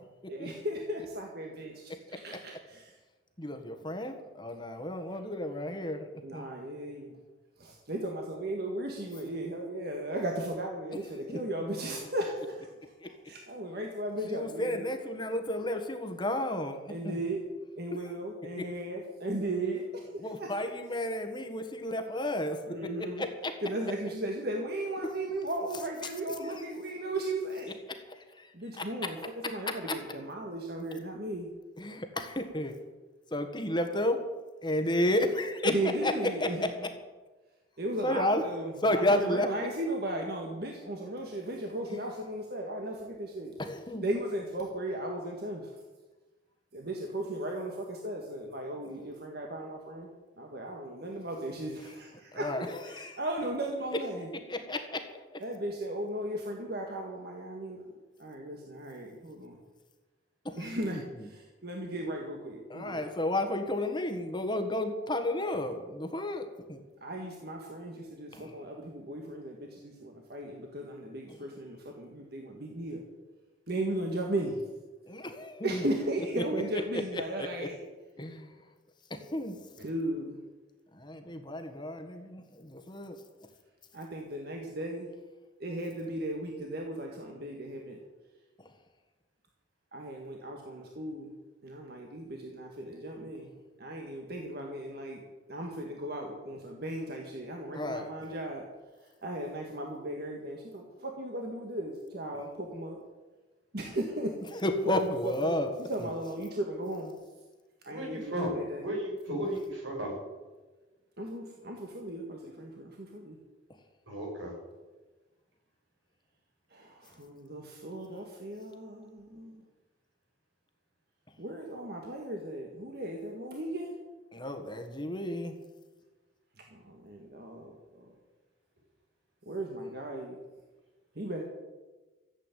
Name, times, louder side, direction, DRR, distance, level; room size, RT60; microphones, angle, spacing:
voice 1, 0.3-1.9 2.2-3.0 6.2-7.2 7.6-12.9 13.3-14.8 16.9-17.4 17.8-20.5 22.7-23.2 23.6-27.8 28.5-29.2 29.4-31.5 35.6-36.7 37.8-43.5 44.0-45.7 46.7-50.1 50.4-54.3 55.4-59.6 60.6-63.0 67.0-73.0 73.7-74.6 75.6-77.8 79.8-80.4 83.9-85.1 85.6-88.0 89.9-91.3 91.6-93.5 93.8-95.2 95.5-98.6 99.2-103.0 103.7-104.6 104.8-105.5 105.9-107.1 107.8-108.8 111.2-113.4 116.7-119.6 121.4-124.0 126.7-128.0 129.4-130.4 131.1-131.4, right 1 dB, 55° right, 1 dB, 1.8 m, -36 dB
voice 2, 3.4-6.5 11.3-11.4 13.0-13.1 14.3-17.2 18.6-18.7 20.2-22.6 23.1-23.5 26.4-26.6 27.9-28.9 29.8-29.9 31.8-32.7 33.3-34.2 34.6-35.7 36.0-36.7 38.0-39.5 41.9-42.0 43.6-44.0 51.8-51.9 52.3-53.2 54.5-55.0 60.4-61.2 62.7-66.8 68.3-68.5 71.3-71.6 75.1-75.9 76.9-77.7 78.2-78.6 79.1-79.6 80.9-83.1 97.7-98.1 104.5-105.7 106.0-106.1 124.3-125.5, left 1 dB, 25° left, 6 dB, 1.4 m, -32 dB
voice 3, 107.9-108.6 108.8-110.2 114.1-114.5, equal, 85° right, -1 dB, 6.3 m, -34 dB
14.5 x 8.3 x 9.2 m, 1.2 s
head